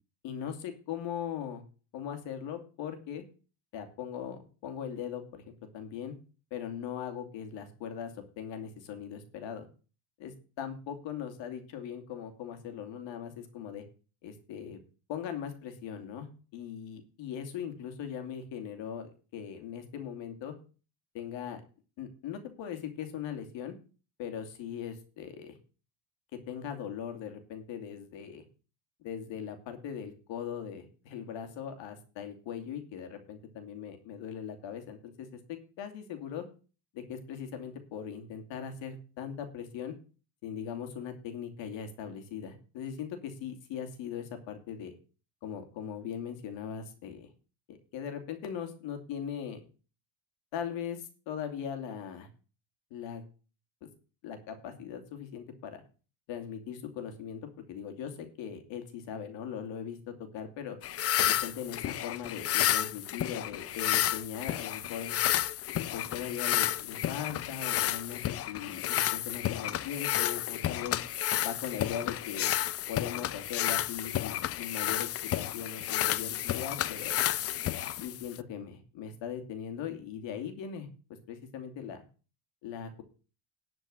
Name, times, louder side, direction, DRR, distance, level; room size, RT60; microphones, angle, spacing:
voice 1, 0.2-1.6 1.9-3.2 3.7-6.1 6.5-9.7 10.2-13.8 14.2-14.8 15.1-16.3 16.5-20.5 21.1-21.6 22.0-23.7 24.2-25.6 26.5-28.4 29.0-36.4 36.9-39.9 40.4-44.9 45.4-47.3 47.7-49.6 50.5-52.3 52.9-53.2 54.2-55.8 56.3-57.4 57.7-60.8 61.2-65.2 65.9-71.0 71.4-72.5 72.9-75.1 75.4-77.2 78.0-80.9 81.3-82.0 82.6-83.0, left 8 dB, 70° left, 6 dB, 2.7 m, -40 dB
sound 1, 60.8-78.4, left 12 dB, 35° left, 0.4 m, -31 dB
11.5 x 5.2 x 7.8 m, 0.36 s
cardioid pair, 125°, 45 cm